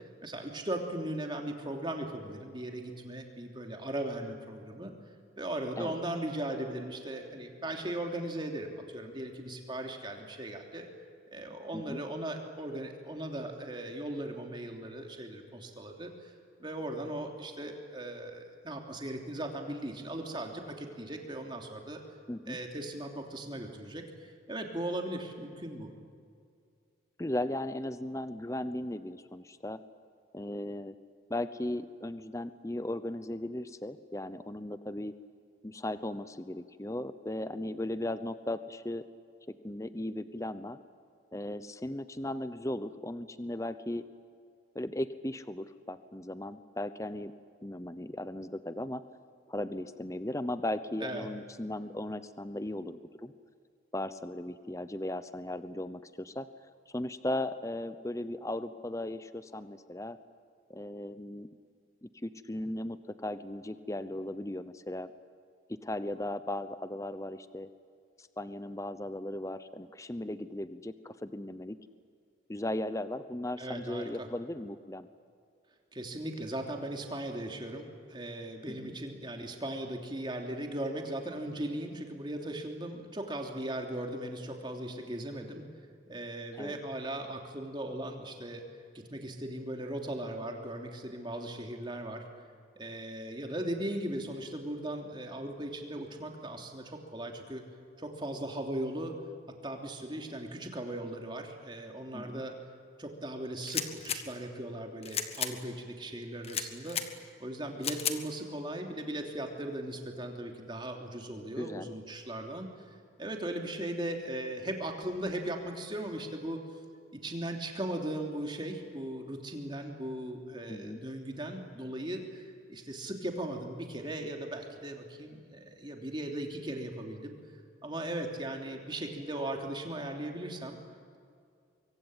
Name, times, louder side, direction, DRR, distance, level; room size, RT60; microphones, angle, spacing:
voice 1, 0.2-4.9 5.4-10.9 11.3-16.3 16.6-22.0 22.5-25.9 51.0-51.3 73.6-74.3 75.9-85.7 86.1-88.6 88.9-92.2 92.7-97.7 98.0-99.2 99.6-102.6 103.0-116.6 117.1-127.4 127.8-130.8, right 1 dB, 25° right, 2 dB, 3.1 m, -38 dB
voice 2, 27.2-29.8 30.3-30.9 31.3-35.1 35.6-39.0 39.5-40.8 41.3-44.0 44.7-47.3 47.6-49.0 49.5-53.3 53.9-56.5 56.9-60.2 60.7-61.5 62.0-65.1 65.7-67.7 68.2-71.8 72.5-75.1 78.7-79.0 86.6-86.8 102.1-102.4 111.6-111.9 120.7-121.0, left 1 dB, 15° left, 12 dB, 0.8 m, -37 dB
sound 1, 103.6-104.2 105.0-105.5 106.4-107.1 107.8-108.2, left 8 dB, 35° left, 1.7 m, -33 dB
25.0 x 23.5 x 9.0 m, 2.3 s
head